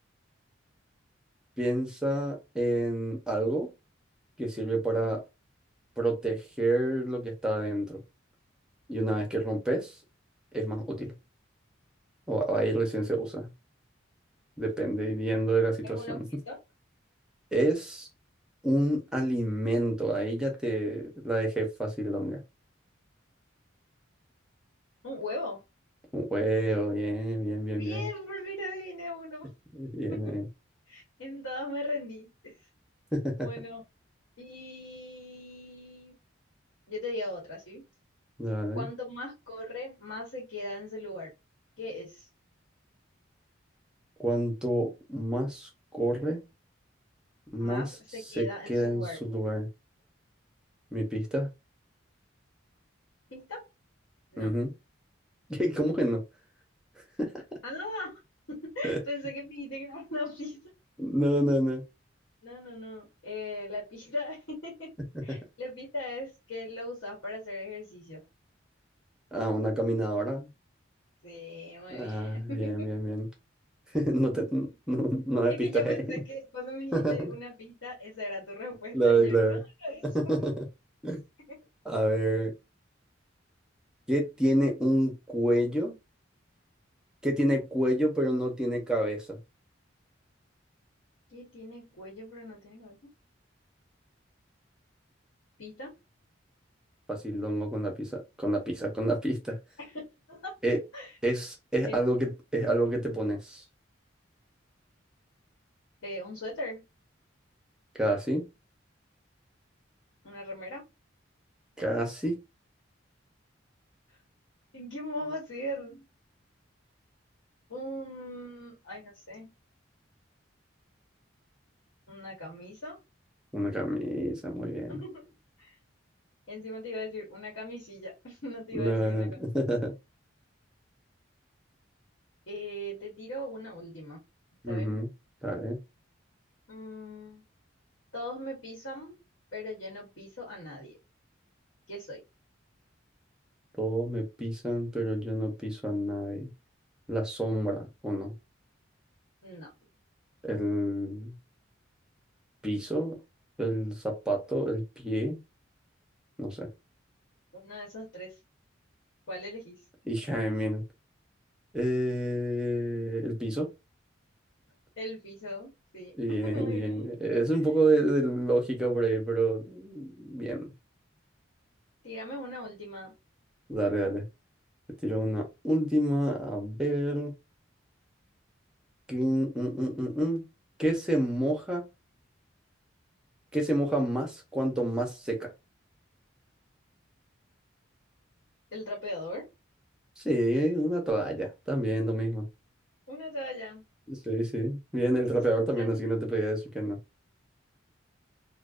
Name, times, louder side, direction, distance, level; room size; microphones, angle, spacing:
voice 1, 1.6-3.7 4.4-5.2 6.0-8.0 8.9-9.9 10.5-11.1 12.3-13.5 14.6-16.2 17.5-18.1 18.6-22.4 26.1-28.1 29.7-30.4 33.1-33.5 38.4-38.9 44.2-45.7 45.9-46.4 47.5-47.9 48.4-49.7 50.9-51.5 54.4-54.7 55.5-56.2 57.2-57.3 58.8-59.0 61.0-61.8 69.3-70.5 71.9-73.3 73.9-76.0 76.9-77.3 78.9-79.6 80.1-80.6 81.0-81.2 81.8-82.5 84.1-85.9 87.2-89.4 97.1-99.6 100.6-100.8 101.2-103.6 108.0-108.4 111.8-112.4 123.5-125.0 128.7-129.9 134.6-135.1 135.4-135.8 143.8-146.5 147.1-148.3 150.4-151.3 152.6-153.2 153.6-155.4 156.4-156.7 160.1-160.8 161.7-163.7 166.2-170.7 173.7-174.2 175.0-177.3 179.1-180.4 180.8-181.8 183.5-185.5 190.2-192.4 194.1-197.0, right 1 dB, 5° right, 0.6 m, -28 dB
voice 2, 4.9-5.2 15.8-16.6 25.0-25.6 27.7-29.5 30.1-30.3 30.9-32.6 33.4-33.8 34.4-36.2 36.9-37.8 38.7-41.3 41.8-42.3 47.6-49.2 53.3-53.7 54.3-54.5 57.6-58.1 58.5-60.7 62.4-64.9 65.2-68.2 71.2-72.9 75.4-80.3 91.3-93.1 95.6-95.9 99.8-99.9 100.3-100.6 100.9-101.2 101.8-102.0 106.0-106.8 110.2-110.8 114.7-116.0 117.7-119.5 122.1-123.0 124.9-125.2 125.6-125.8 126.5-129.4 132.5-134.2 134.7-135.0 136.7-137.4 138.1-139.2 139.5-141.0 141.9-142.2 149.4-149.7 157.5-158.4 159.3-159.8 165.0-166.9 167.5-167.8 172.0-173.1 188.7-189.5 193.1-193.8 195.8-196.4, left 1 dB, 80° left, 1.1 m, -39 dB
2.5 x 2.1 x 2.4 m
head